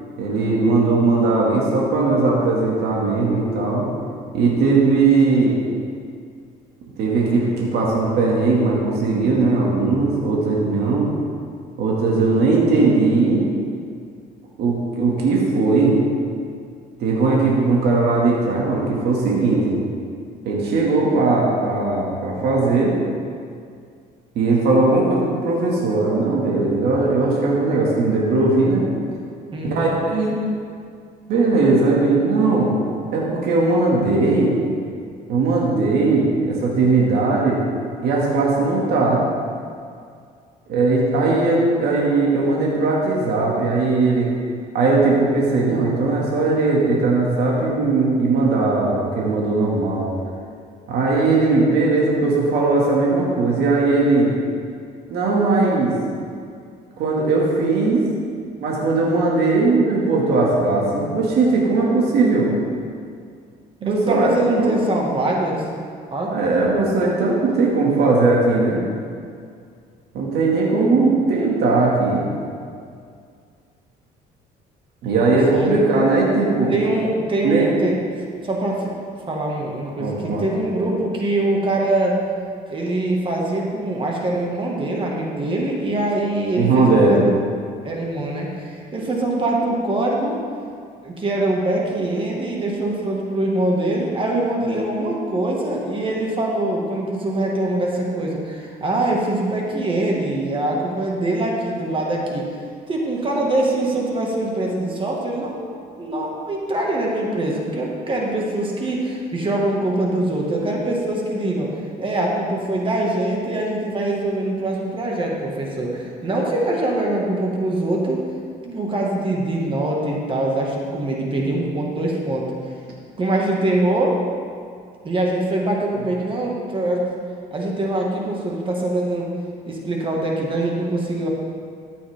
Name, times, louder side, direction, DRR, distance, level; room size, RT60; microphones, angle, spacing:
voice 1, 0.2-3.9 4.3-5.6 7.0-11.1 11.8-13.4 14.6-16.0 17.0-19.8 20.4-22.9 24.4-28.9 29.7-30.4 31.3-32.7 33.1-34.5 35.3-37.6 38.0-39.2 40.7-44.3 44.7-50.1 50.9-54.3 55.1-55.9 57.0-58.0 58.6-62.5 63.8-64.3 64.6-64.7 66.3-68.8 70.1-72.2 75.0-76.7 77.4-77.7 80.0-80.5 86.5-87.2, right 3 dB, 70° right, -4 dB, 2.2 m, -18 dB
voice 2, 29.5-30.0 63.8-65.6 66.1-66.3 75.5-75.8 76.7-77.9 78.4-78.9 79.3-82.2 82.7-87.3 87.8-90.4 91.0-102.5 102.9-105.6 106.0-111.7 112.0-118.3 118.6-122.4 123.2-124.2 125.0-127.1 127.5-129.3 129.7-131.3, right 1 dB, 30° right, -2 dB, 1.9 m, -23 dB
13.5 x 8.5 x 3.6 m, 2.2 s
cardioid pair, 110°, 17 cm